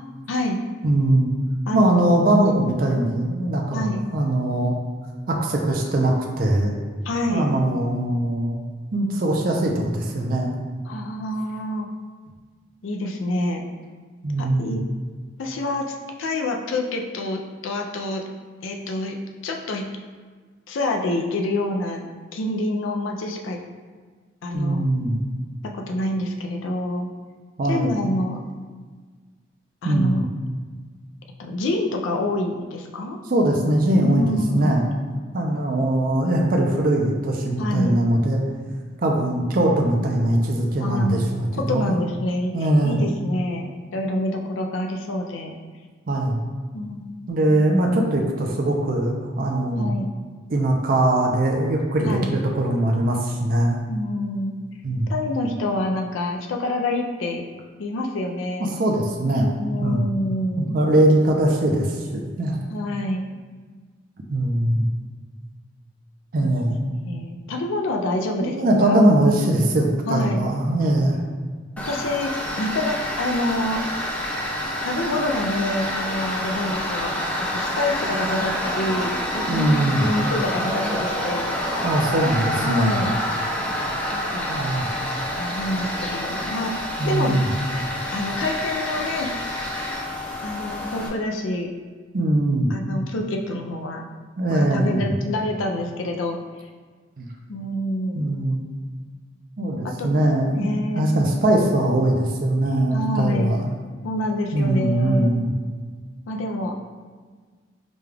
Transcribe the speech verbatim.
はい。うん。まあ、あの、あの、バンコクみたいになんか、はい。あの、アクセスしてなくて、あはい。の、過ごしやすいとこですよね。ああ、いいですね。うタイ。ん。私は、タイはプーケットと、あと、えっと、ちょっとツアーで行けるような近隣の街しか、あうの、行っん。たことないんですけれど、チェンはい。マイも、あの、うん。えっと、寺院とか多いですか？そうですね。寺院多いですうん。ね。あの、やっぱり古い都市みたいはい。なので、多分京都みたいな位置づけなんああ、でしょうけことなんでど、すね。いえいいでえ、すね。いろいろ見どころがありそうで。はい。うん、で、まあちょっと行くとすごく、あの、はい。田舎でゆっくりではい。きるところもありますしね。うん。うん、タイの人はなんか人柄がいいって言いますよまあ、ね。そうですね。ううん。ん。礼儀正しいですしね。はい。うん。えええー食べ物は大丈夫ですね食べか？物美味しいですよ、タイはい。は。ええ。私、なかなか、あの、食べ物はね、あの、あれなんですよ。えっと、スパイスが多かったり、うん。肉がドロドロしてるとか、あ、そうなんですね。はい。ちょっと、あれなんですけれど、まあ、でも、うん。あの、海鮮はね、あの、豊富だし、うん。あの、プーケットの方は、えまあ、食べえ。られたんですけれど、うーん、うん。そうであと、すね。ね、確かにスパイスは多いですよね、タイはい、は。そうなんですうよね。ん。まあでも、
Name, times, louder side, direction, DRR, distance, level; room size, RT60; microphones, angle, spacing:
voice 1, 0.8-1.3 1.7-4.8 5.3-6.7 7.3-8.6 8.9-10.6 14.2-14.8 24.5-25.3 27.6-28.0 29.8-30.2 33.3-34.9 35.3-38.4 39.0-42.0 42.5-43.0 46.1-46.4 47.3-49.9 50.5-53.8 54.8-55.1 58.7-59.5 59.8-60.1 60.6-62.6 64.3-64.9 66.3-66.8 68.4-71.2 79.5-80.0 81.8-83.0 84.5-84.9 87.0-87.5 92.1-92.7 94.4-95.1 97.2-97.3 98.1-98.6 99.6-100.7 100.9-103.7 104.5-105.5, right 1 dB, 45° right, 0 dB, 0.5 m, -21 dB
voice 2, 1.7-2.0 2.4-2.5 3.7-4.1 7.0-7.5 10.9-11.9 12.8-13.6 14.4-14.8 15.4-15.9 16.2-18.2 18.6-19.2 19.4-19.8 20.7-22.0 22.3-23.6 24.4-24.8 25.7-27.1 27.7-28.4 29.8-30.3 31.4-33.2 34.0-34.7 37.6-38.0 40.8-41.2 41.7-42.5 42.8-45.5 46.7-47.9 49.8-50.1 52.1-52.2 53.9-54.5 55.1-57.4 57.8-58.7 59.5-60.8 62.7-63.3 66.4-66.5 66.9-68.5 68.8-69.0 70.1-70.4 71.9-73.8 74.8-77.1 77.5-81.4 82.6-83.1 84.1-84.6 85.4-86.7 87.0-87.4 88.1-89.3 90.4-91.7 92.7-94.0 94.4-96.4 97.5-98.4 99.8-100.1 100.5-101.0 102.9-103.5 104.0-105.3 106.3-106.8, left 1 dB, 90° left, 3 dB, 0.4 m, -27 dB
Tools, 71.8-91.1, equal, 5° left, 0.5 m, -27 dB
5.0 x 2.3 x 3.3 m, 1.5 s
head